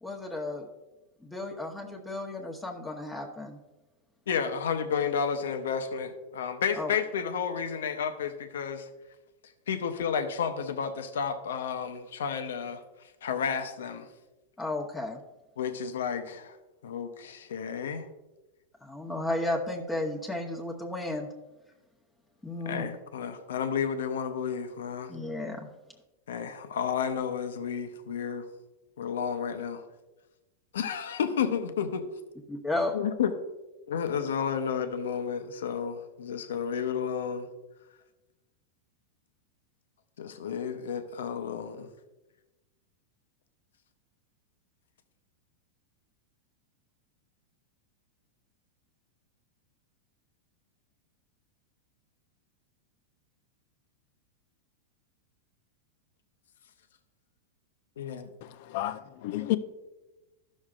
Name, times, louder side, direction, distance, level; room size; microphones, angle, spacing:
voice 1, 0.0-0.7 1.2-3.6 6.8-6.9 14.6-15.2 18.8-21.3 22.4-22.9 25.1-25.7 32.6-32.9, left 2 dB, 10° left, 0.9 m, -33 dB
voice 2, 4.3-8.9 9.7-14.1 15.6-16.6 16.8-18.1 22.7-25.1 26.3-28.5 29.0-29.8 30.7-32.1 32.9-33.3 33.9-37.5 40.2-41.9 58.0-58.3, left 7 dB, 90° left, 0.8 m, -31 dB
voice 3, 58.7-59.6, left 16 dB, 60° left, 0.5 m, -30 dB
13.0 x 6.3 x 2.4 m
supercardioid pair, 130°, 0 cm